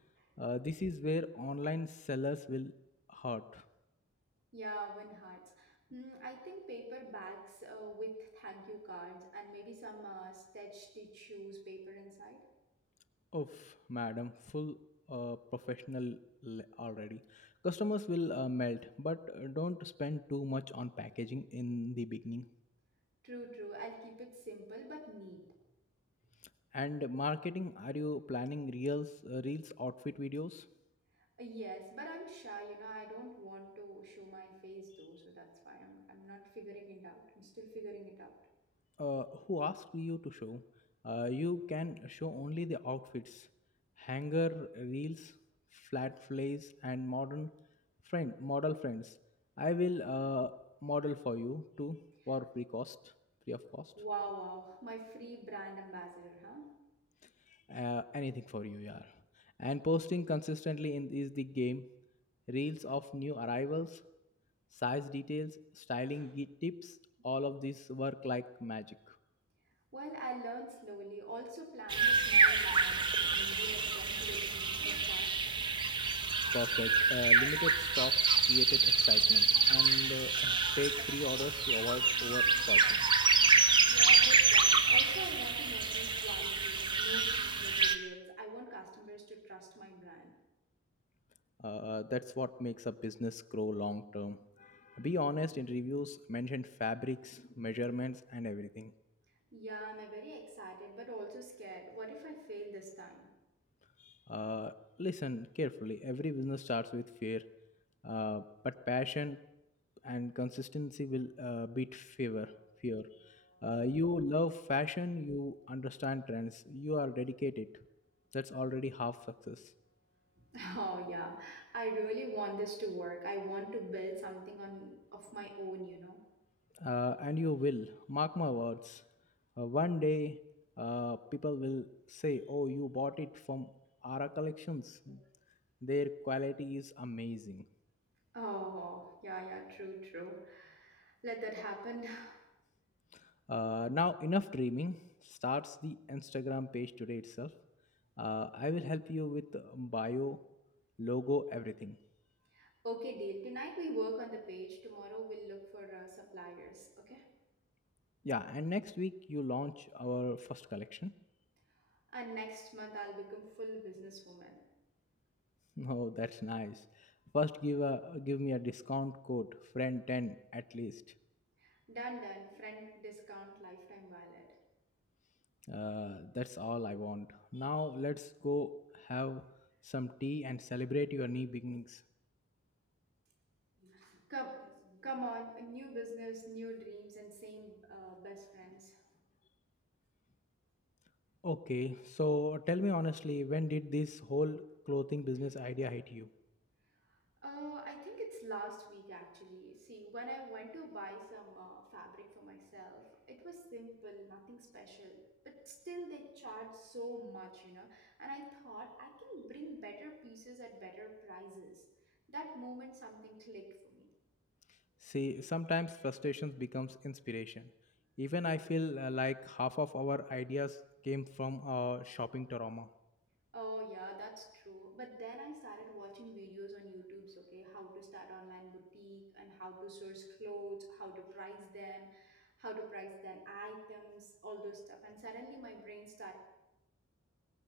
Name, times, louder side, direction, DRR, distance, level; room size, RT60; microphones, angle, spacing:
voice 1, 0.4-2.7 3.1-3.6 13.3-14.8 15.1-22.4 26.7-30.6 39.0-40.6 41.0-43.5 44.0-45.3 45.7-47.5 48.1-49.1 49.6-50.5 50.8-52.0 52.3-53.0 53.5-53.8 57.7-59.1 59.6-61.8 62.5-64.0 64.8-67.0 67.2-69.2 76.5-83.0 91.6-98.9 104.0-104.7 105.0-107.4 108.0-109.4 110.0-112.5 112.8-113.1 113.6-117.7 118.3-119.2 119.5-119.6 126.8-129.0 129.6-130.4 130.8-133.7 134.0-135.2 135.8-137.6 143.5-145.0 145.2-147.5 148.2-150.4 151.0-152.0 158.2-161.1 165.8-166.7 167.3-169.5 169.7-171.0 175.7-179.4 179.8-182.0 191.4-196.3 215.0-217.7 218.2-220.8 221.0-222.9, left 2 dB, 35° left, 14 dB, 0.8 m, -37 dB
voice 2, 4.5-12.4 23.2-25.4 31.4-38.3 54.0-56.7 66.1-66.3 69.9-75.3 83.9-90.3 99.5-103.3 112.6-113.9 120.4-126.2 134.1-134.5 135.1-135.2 138.3-142.4 152.5-157.3 162.1-164.6 171.6-174.5 183.8-189.0 195.3-195.5 197.4-205.2 205.4-211.8 212.3-214.1 218.5-218.6 223.5-236.4, right 2 dB, 50° right, 4 dB, 4.4 m, -45 dB
sound 1, 71.9-88.0, right 5 dB, 20° right, 1.2 m, -28 dB
21.5 x 19.5 x 7.9 m, 0.92 s
head